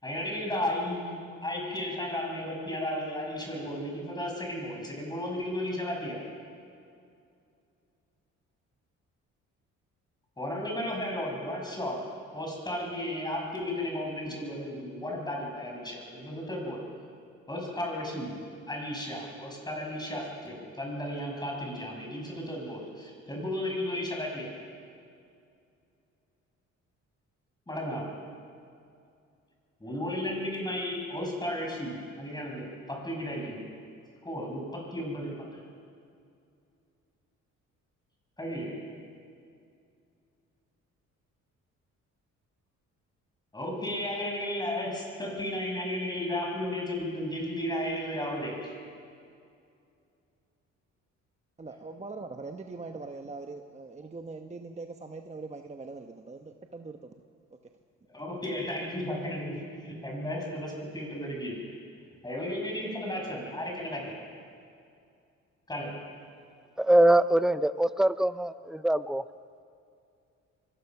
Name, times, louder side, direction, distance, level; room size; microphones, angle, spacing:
voice 1, 0.0-6.3 10.4-16.9 17.5-24.5 27.7-28.2 29.8-33.7 34.2-34.6 34.9-35.3 38.4-38.9 43.5-48.8 58.1-61.8 62.2-64.2 65.7-66.1, left 1 dB, 15° left, 6.0 m, -34 dB
voice 2, 51.6-57.1, right 3 dB, 20° right, 1.0 m, -42 dB
voice 3, 66.8-69.2, right 1 dB, ahead, 0.5 m, -23 dB
24.0 x 18.0 x 6.0 m
cardioid pair, 90°, 30 cm